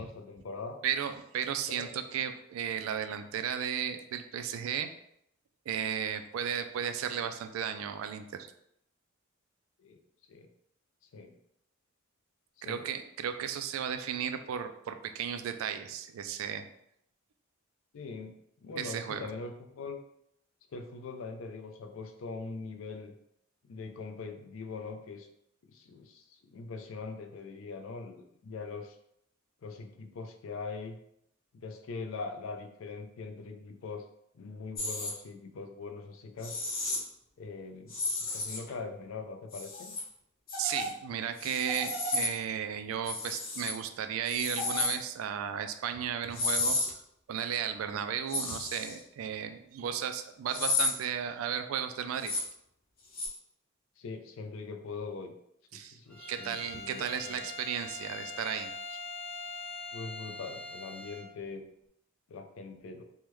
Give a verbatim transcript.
esta temporada. Pero, pero siento que eh, la delantera de, del P S G eh, puede, puede hacerle bastante daño al Inter. Sí, sí, sí, Creo sí. que, creo que eso se va a definir por, por pequeños detalles, ese, Sí, bueno, ese es que juego. también el fútbol, es que el fútbol también te digo, se ha puesto a un nivel de competitivo, ¿no? Que es, es- es impresionante, te diría, ¿no? El- Ya los, los equipos que hay, ya es que la, la diferencia entre equipos muy buenos y equipos buenos a secas eh, se está haciendo cada vez menor, ¿no te parece? Sí, mira que eh, yo pues me gustaría ir alguna vez a España a ver un juego, ponerle al Bernabéu, no sé, eh, vos has- vas bastante a, a ver juegos del Madrid. Sí, siempre que puedo voy. Sí, sí, sí, ¿Qué tal, sí, qué tal es la indudablemente. experiencia de estar ahí? Pues brutal, el ambiente, la gente,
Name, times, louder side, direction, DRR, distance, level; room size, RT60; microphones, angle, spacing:
voice 1, 0.0-0.8 1.7-1.8 9.8-10.0 10.3-10.5 11.1-11.3 12.6-12.9 17.9-18.3 18.6-20.0 20.7-23.2 23.6-25.3 25.7-29.0 29.6-31.0 31.5-34.0 34.3-36.6 37.4-38.0 38.2-39.9 54.0-55.4 55.7-57.5 59.9-61.6 62.3-63.0, left 4 dB, 70° left, 6 dB, 0.4 m, -42 dB
voice 2, 0.8-4.9 5.7-8.5 12.6-16.6 18.8-19.3 40.6-46.8 47.3-52.3 55.7-58.7, right 8 dB, 75° right, 10 dB, 0.3 m, -34 dB
sound 1, 34.8-35.1 36.4-37.0 37.9-38.7 39.5-40.0 40.5-40.9 41.4-42.3 43.1-43.7 44.3-44.9 46.3-46.9 48.3-49.0 50.5-50.9 52.2-52.4 53.1-53.3, left 2 dB, 45° left, 0.8 m, -32 dB
Bowed string instrument, 56.1-61.3, left 3 dB, 5° left, 0.4 m, -42 dB
3.5 x 2.2 x 3.0 m, 0.75 s
head